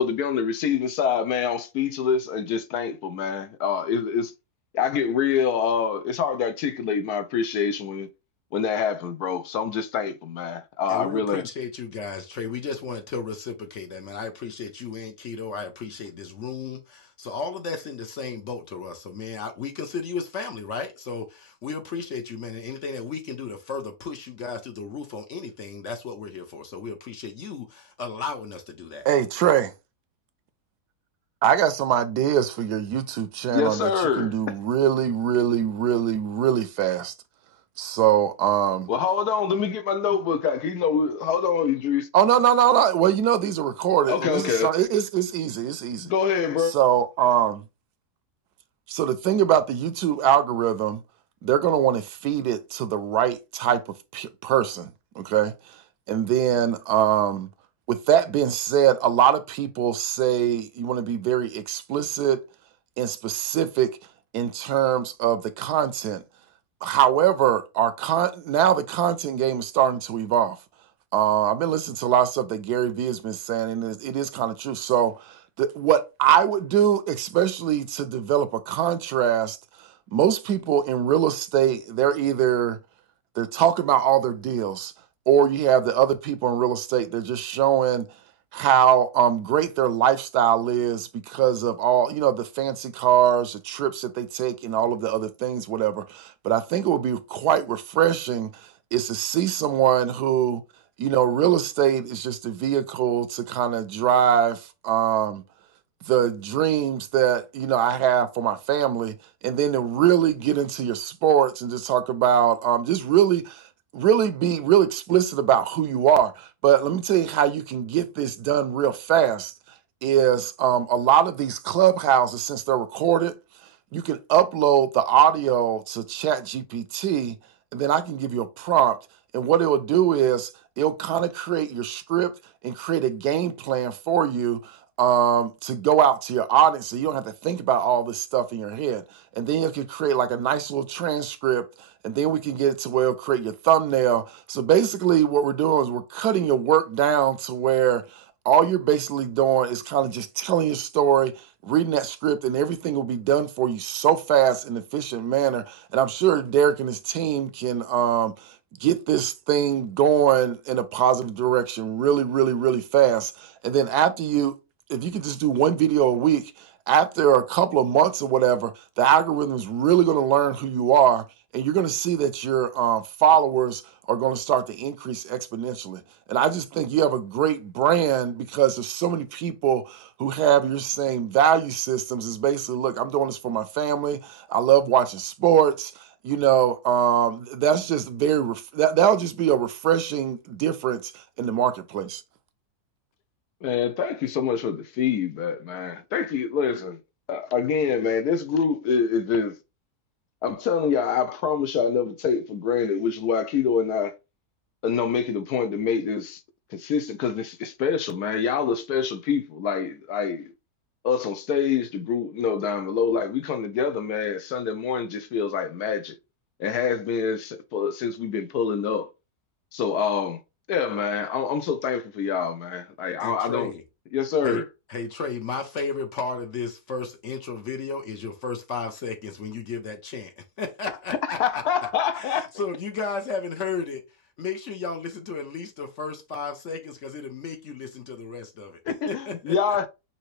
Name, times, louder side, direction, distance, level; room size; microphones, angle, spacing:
voice 1, 0.0-4.3 4.7-8.1 8.5-11.4 33.5-34.3 38.9-42.1 44.1-44.7 46.0-46.7 193.6-197.0 197.3-199.6 200.4-204.1 204.8-206.4 206.7-210.5 211.0-216.1 216.6-219.1 219.7-220.4 220.7-223.7 224.1-224.6 231.3-232.5 238.9-239.9, left 7 dB, 75° left, 1.1 m, -25 dB
voice 2, 10.9-29.1 223.2-223.8 224.4-224.6 224.9-231.6 232.1-234.0 234.4-238.8 239.1-239.8, left 5 dB, 60° left, 0.9 m, -33 dB
voice 3, 29.1-29.7 31.4-37.1 37.8-38.9 42.1-46.1 46.7-47.6 48.9-51.0 51.4-53.8 54.1-55.5 56.1-57.5 57.9-62.4 63.0-64.0 64.3-66.2 66.8-70.6 71.1-79.6 80.1-82.8 83.4-84.9 85.3-88.1 88.5-98.5 98.9-100.6 101.0-105.4 106.1-109.1 109.4-113.6 113.9-119.5 120.0-123.3 123.9-127.4 127.7-129.0 129.3-130.5 130.8-132.3 132.6-134.6 135.0-139.0 139.4-141.7 142.0-148.0 148.5-151.3 151.6-158.3 158.8-164.6 164.9-166.5 166.9-168.7 169.0-171.2 171.5-173.8 174.1-176.0 176.3-185.9 186.2-191.1 191.4-192.2, right 10 dB, 80° right, 1.1 m, -22 dB
5.7 x 2.9 x 3.1 m
omnidirectional pair, 1.7 m